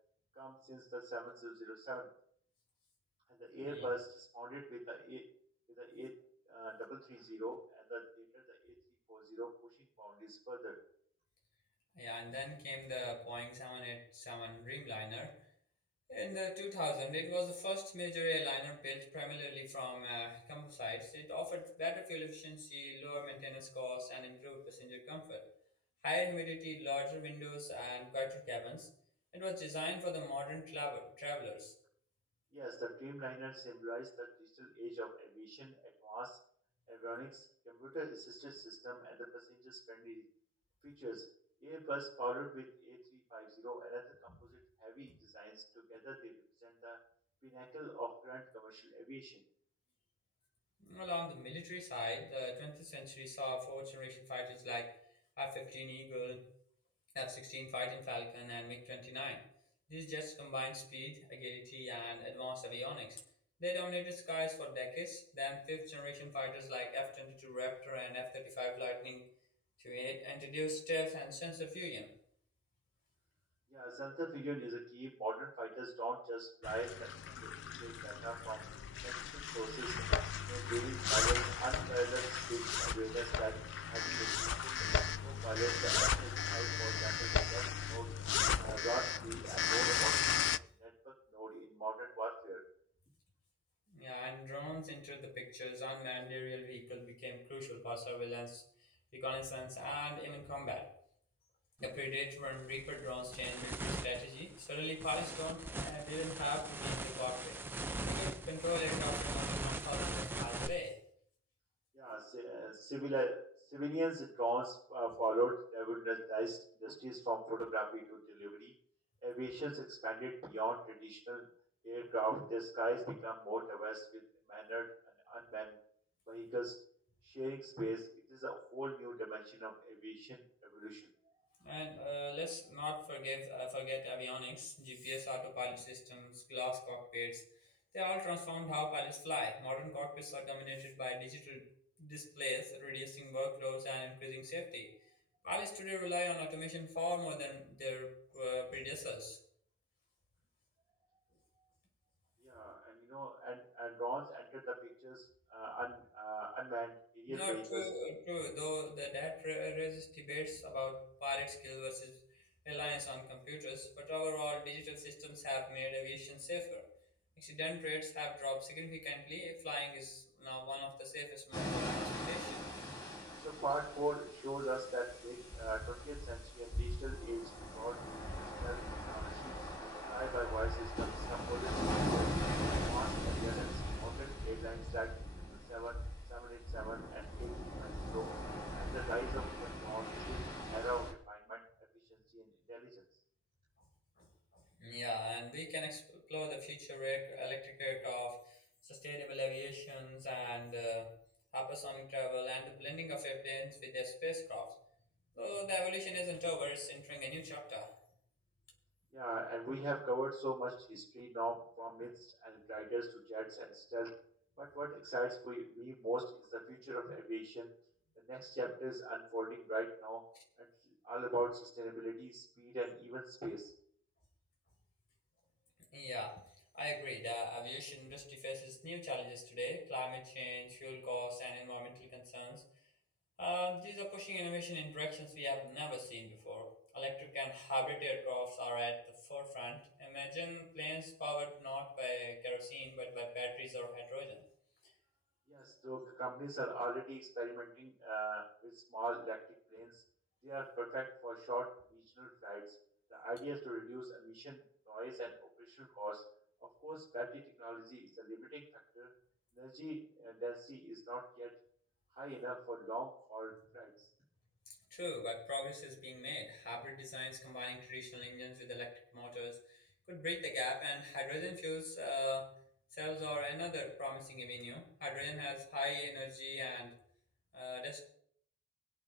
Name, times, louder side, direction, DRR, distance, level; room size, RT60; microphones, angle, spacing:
voice 1, 0.3-2.1 3.4-5.2 5.8-6.1 6.5-8.7 9.1-9.5 10.0-10.7 32.5-36.4 36.9-40.2 40.8-41.3 41.6-44.0 44.5-45.6 45.9-46.3 46.6-47.0 47.4-49.3 73.7-77.5 77.8-78.6 79.0-80.0 80.4-84.8 85.2-88.1 88.6-90.4 90.8-90.9 91.3-92.6 111.9-118.7 119.2-121.4 121.8-124.2 124.5-124.8 125.3-125.7 126.3-126.8 127.2-130.4 130.7-131.0 152.4-157.9 173.4-178.0 178.3-179.5 180.1-181.7 182.0-182.3 182.8-185.1 185.7-186.0 186.3-187.5 187.8-188.3 188.7-191.6 192.1-193.0 209.1-214.1 214.6-217.7 218.2-220.2 220.6-223.7 245.5-249.4 249.7-250.0 250.4-252.7 253.1-256.2 256.8-258.6 258.9-259.1 259.5-261.5 262.1-264.1, right 1 dB, 30° right, -8 dB, 3.9 m, -42 dB
voice 2, 11.9-15.3 16.1-25.4 26.0-28.9 29.3-31.7 44.3-44.4 45.1-45.2 50.8-54.9 55.4-56.4 57.1-59.4 59.9-63.2 63.6-69.2 69.8-72.1 93.9-98.6 99.1-100.9 101.8-111.0 131.6-137.4 137.9-141.6 142.0-144.9 145.4-149.4 157.3-166.8 167.4-172.6 194.2-194.3 194.5-201.1 201.5-204.7 205.3-207.9 225.9-226.3 226.7-232.6 233.4-236.7 236.9-239.0 239.3-244.4 264.9-272.5 273.0-276.9 277.5-278.1, left 2 dB, 55° left, 0 dB, 5.1 m, -41 dB
sound 1, 76.6-90.6, left 8 dB, 85° left, 0.4 m, -36 dB
sound 2, 101.8-102.0 102.5-110.7, right 2 dB, 10° right, 0.5 m, -41 dB
sound 3, 171.5-191.1, equal, 25° left, 2.8 m, -41 dB
24.5 x 9.0 x 2.7 m, 0.62 s
head